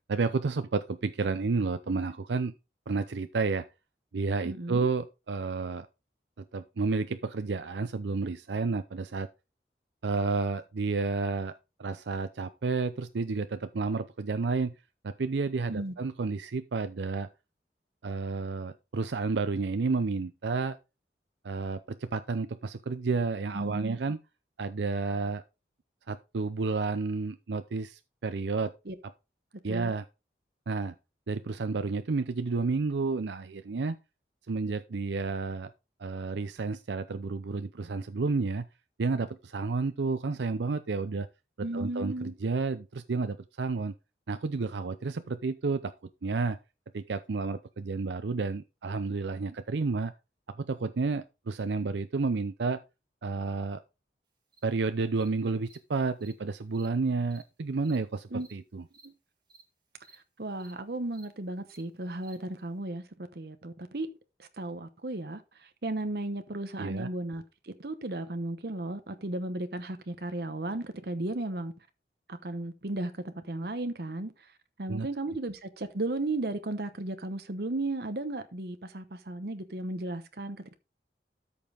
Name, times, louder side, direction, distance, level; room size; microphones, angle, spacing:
voice 1, 0.1-2.5 2.9-3.6 4.1-5.9 6.4-9.3 10.0-11.5 11.8-14.7 15.0-17.3 18.0-20.8 21.4-24.2 24.6-25.4 26.1-28.7 29.6-30.0 30.7-30.9 31.3-34.0 34.5-35.7 36.0-38.7 39.0-41.3 41.7-43.9 44.3-45.9 46.2-46.6 46.9-50.1 50.7-52.8 53.2-53.8 54.6-58.8 66.8-67.1 74.9-75.1, right 4 dB, 85° right, 0.6 m, -31 dB
voice 2, 4.4-4.9 15.7-15.9 23.5-24.0 28.9-29.0 29.7-29.9 41.6-42.4 58.3-58.5 59.0-59.1 60.1-64.1 64.4-71.7 72.3-74.5 74.8-80.7, right 2 dB, 65° right, 0.9 m, -35 dB
Cricket, 54.5-54.6 55.2-55.3 55.7-55.8 56.2-56.3 56.7-56.9 57.3-57.4 57.8-58.0 58.4-58.5 58.9-59.1 59.5-59.6 60.0-60.2 60.6-60.7 61.1-61.3 61.7-61.8 62.2-62.3, right 4 dB, 25° right, 3.3 m, -56 dB
13.0 x 5.4 x 3.8 m
head